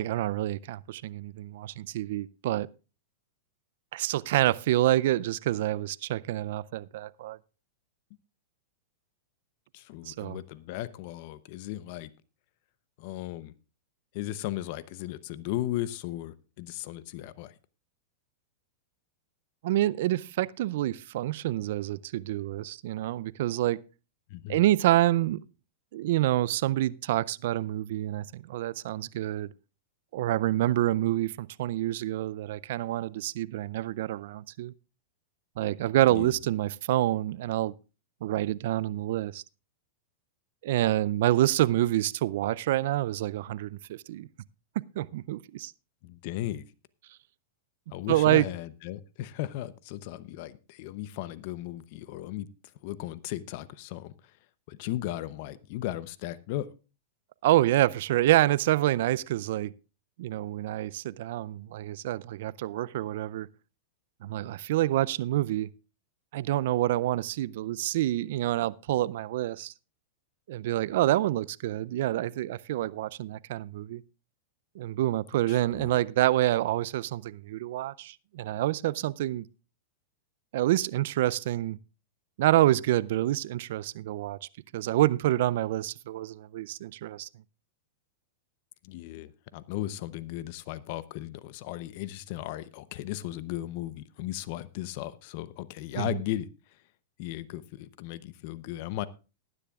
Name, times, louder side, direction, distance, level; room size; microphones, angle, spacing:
voice 1, 0.0-2.7 3.9-7.4 10.0-10.4 19.6-23.8 24.5-25.4 25.9-29.5 30.1-34.7 35.6-37.7 38.2-39.4 40.6-44.3 45.0-45.7 48.1-48.5 57.4-59.7 60.2-63.5 64.2-65.7 66.3-69.7 70.5-74.0 74.8-79.4 80.5-81.8 82.4-84.4 84.7-87.3 96.0-96.1, right 14 dB, 65° right, 0.5 m, -27 dB
voice 2, 9.7-12.1 13.0-13.5 14.1-17.5 24.3-24.6 36.1-36.4 46.0-46.7 47.9-52.5 52.8-54.4 54.7-56.7 75.5-76.0 88.8-96.8 97.2-99.1, left 14 dB, 55° left, 0.7 m, -36 dB
19.0 x 10.0 x 2.4 m
hypercardioid pair, 115°, 0 cm